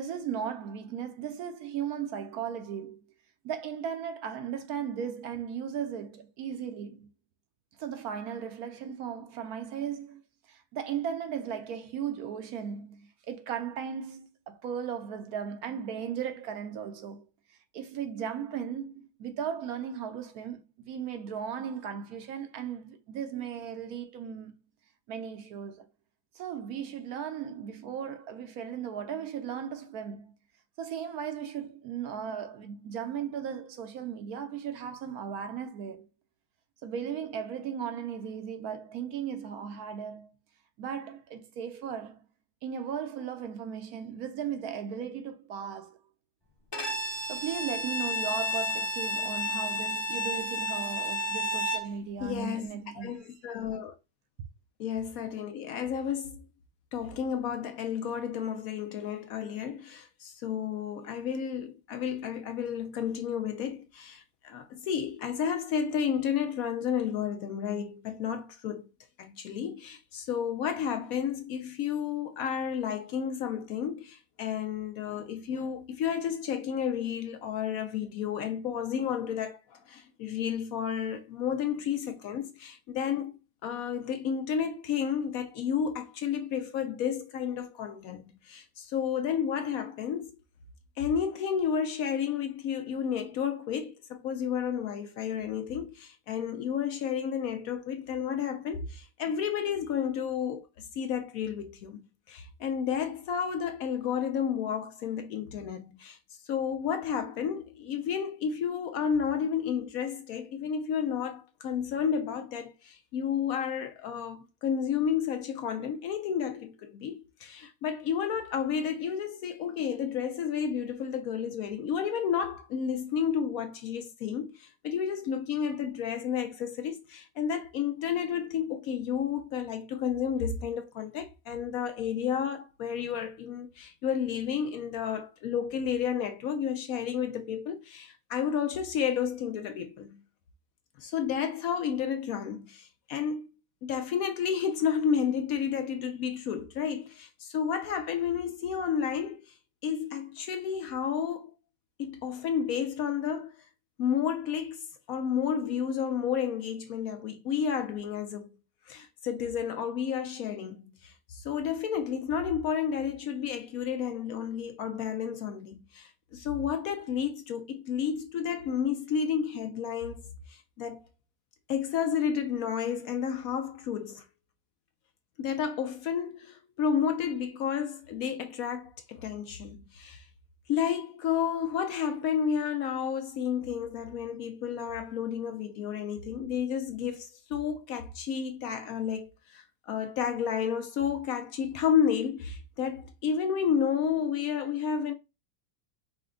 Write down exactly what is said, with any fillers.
This is not weakness, this is human psychology. The internet understands this and uses it easily. So, the final reflection from, from my side is the internet is like a huge ocean. It contains a pearl of wisdom and dangerous currents also. If we jump in without learning how to swim, we may drown in confusion and this may lead to m- many issues. So we should learn before we fell in the water, we should learn to swim. So same wise, we should uh, jump into the social media, we should have some awareness there. So believing everything online is easy, but thinking is ha- harder. But it's safer. In a world full of information, wisdom is the ability to pause. So please let me know your perspective on how this you do you think uh, of this social media and Yes, internet thing. as uh, yes, certainly. As I was talking about the algorithm of the internet earlier, so I will, I will, I will, I will continue with it. Uh, see, as I have said, the internet runs on algorithm, right? But not truth, actually. So, what happens if you are liking something, and uh, if you if you are just checking a reel or a video and pausing onto that reel for more than three seconds, then uh, the internet think that you actually prefer this kind of content. So then what happens, anything you are sharing with you you network with, suppose you are on wi-fi or anything, and you are sharing the network with, then what happened, everybody is going to see that reel with you. And that's how the algorithm works in the internet. So what happened, even if you are not even interested, even if you are not concerned about that, you are uh, consuming such a content, anything that it could be, but you are not aware, that you just say, okay, the dress is very beautiful, the girl is wearing, you are even not listening to what she is saying, but you are just looking at the dress and the accessories, and that internet would think, okay, you uh, like to consume this kind of content, and the area where you are in, you are living in the local area network, you are sharing with the people, I would also share those things to the people. So that's how internet run. And definitely it's not mandatory that it would be truth, right? So what happened when we see online is actually how it often based on the more clicks or more views or more engagement that we, we are doing as a citizen, or we are sharing. So definitely it's not important that it should be accurate and only or balance only. So what that leads to, it leads to that misleading headlines, that exaggerated noise, and the half truths that are often promoted because they attract attention. Like uh, what happened, we are now seeing things that when people are uploading a video or anything, they just give so catchy ta- uh, like uh, tagline or so catchy thumbnail, that even we know we are we have an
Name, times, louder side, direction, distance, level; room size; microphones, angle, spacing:
voice 1, 0.0-3.0 3.4-7.1 7.8-10.2 10.5-17.2 17.5-24.5 25.1-25.9 26.3-30.3 30.8-36.1 36.8-40.3 40.8-42.2 42.6-46.0 47.3-53.3, right 8 dB, 70° right, 1.1 m, -36 dB
Bowed string instrument, 46.7-51.9, left 1 dB, 20° left, 0.8 m, -31 dB
voice 2, 52.2-52.7 53.0-53.9 54.8-56.4 56.9-68.9 69.2-90.3 91.0-102.0 102.3-106.2 106.5-140.1 141.0-143.5 143.8-149.4 149.8-151.5 152.0-153.5 154.0-158.5 158.9-170.2 170.5-171.0 171.7-174.2 175.4-180.2 180.7-195.1, left 8 dB, 70° left, 0.9 m, -31 dB
5.0 x 2.2 x 3.7 m
omnidirectional pair, 1.8 m